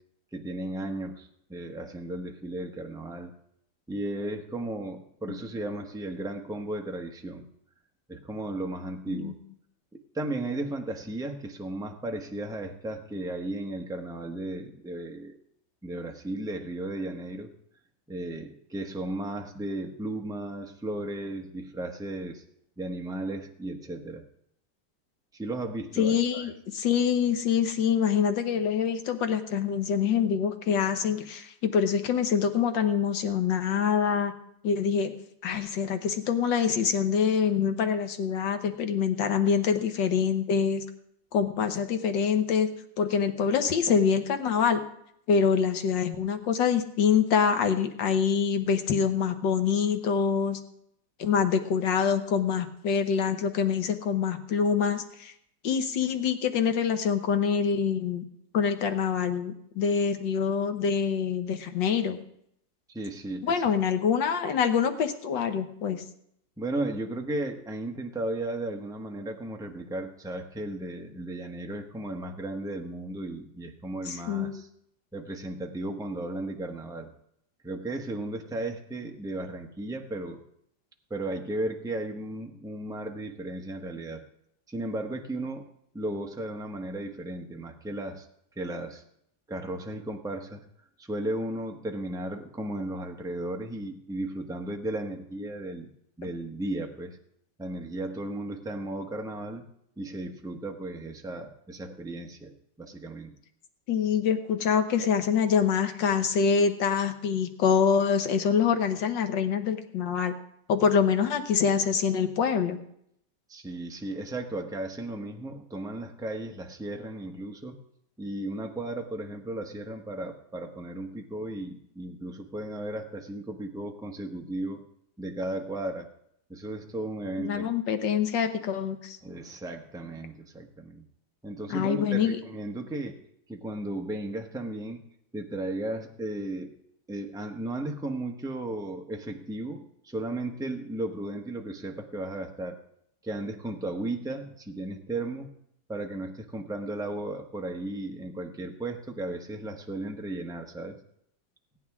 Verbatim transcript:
que tienen años eh, haciendo el desfile del carnaval. Y es como, por eso se llama así, el gran combo de tradición. Es como lo más antiguo. También hay de fantasías que son más parecidas a estas que hay en el carnaval de, de- de Brasil, de Río de Janeiro, eh, que son más de plumas, flores, disfraces de animales y etcétera. ¿Sí los has visto alguna Sí, vez? sí, sí, sí, imagínate que yo los he visto por las transmisiones en vivos que hacen y por eso es que me siento como tan emocionada y yo dije, ay, ¿será que si tomo la decisión de venirme para la ciudad, de experimentar ambientes diferentes, comparsas diferentes? Porque en el pueblo sí se vive el carnaval, pero la ciudad es una cosa distinta, hay, hay vestidos más bonitos, más decorados, con más perlas, lo que me dices, con más plumas. Y sí vi que tiene relación con el, con el carnaval de Río de, de Janeiro. Sí, sí, Bueno, en exacto. alguna, en algunos vestuarios, pues. Bueno, yo creo que han intentado ya de alguna manera como replicar, sabes que el de, el de Janeiro es como el más grande del mundo y, y es como el Sí. más representativo cuando hablan de carnaval. Creo que de segundo está este de Barranquilla, pero, pero hay que ver que hay un, un mar de diferencia en realidad. Sin embargo, aquí uno lo goza de una manera diferente, más que las, que las carrozas y comparsas, suele uno terminar como en los alrededores y, y disfrutando de la energía del, del día, pues la energía, todo el mundo está en modo carnaval y se disfruta pues esa, esa experiencia, básicamente. Sí, yo he escuchado que se hacen las llamadas casetas, picos, esos los organizan las reinas del carnaval, o por lo menos aquí se hace así en el pueblo. Sí, sí, exacto. Acá hacen lo mismo, toman las calles, las cierran incluso, y una cuadra, por ejemplo, la cierran para, para poner un picó y y incluso pueden haber hasta cinco picos consecutivos de cada cuadra. Eso es todo un evento. Una competencia de picos. Exactamente, exactamente. Entonces, Ay, bueno, te bueno, y recomiendo que, que cuando vengas también te traigas, eh, eh, an- no andes con mucho efectivo, solamente lo prudente y lo que sepas que vas a gastar. Que andes con tu agüita, si tienes termo, para que no estés comprando el agua por ahí en cualquier puesto, que a veces la suelen rellenar, ¿sabes?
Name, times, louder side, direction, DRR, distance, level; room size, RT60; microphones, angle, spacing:
voice 1, 0.3-3.3 3.9-7.5 8.1-9.3 10.1-15.4 15.8-17.5 18.1-22.4 22.8-24.2 25.3-26.5 62.9-63.6 66.6-74.7 75.1-77.1 77.6-80.4 81.1-84.2 84.7-85.7 85.9-88.3 88.6-89.0 89.5-90.6 91.0-95.9 96.2-97.2 97.6-99.6 100.0-103.3 113.5-117.7 118.2-124.8 125.2-126.1 126.5-127.7 129.2-131.0 131.4-133.2 133.5-135.0 135.3-136.7 137.1-142.8 143.2-145.5 145.9-151.0, right 1 dB, 5° right, 3 dB, 0.8 m, -35 dB
voice 2, 26.0-34.3 34.6-35.1 35.4-40.8 41.3-42.7 43.0-44.8 45.3-50.6 51.2-55.3 55.6-58.2 58.5-62.2 63.4-66.0 74.1-74.6 103.9-110.3 110.7-112.8 127.4-129.2 131.7-132.4, left 7 dB, 85° left, 7 dB, 1.7 m, -25 dB
17.5 x 9.6 x 3.6 m, 0.72 s
omnidirectional pair, 1.9 m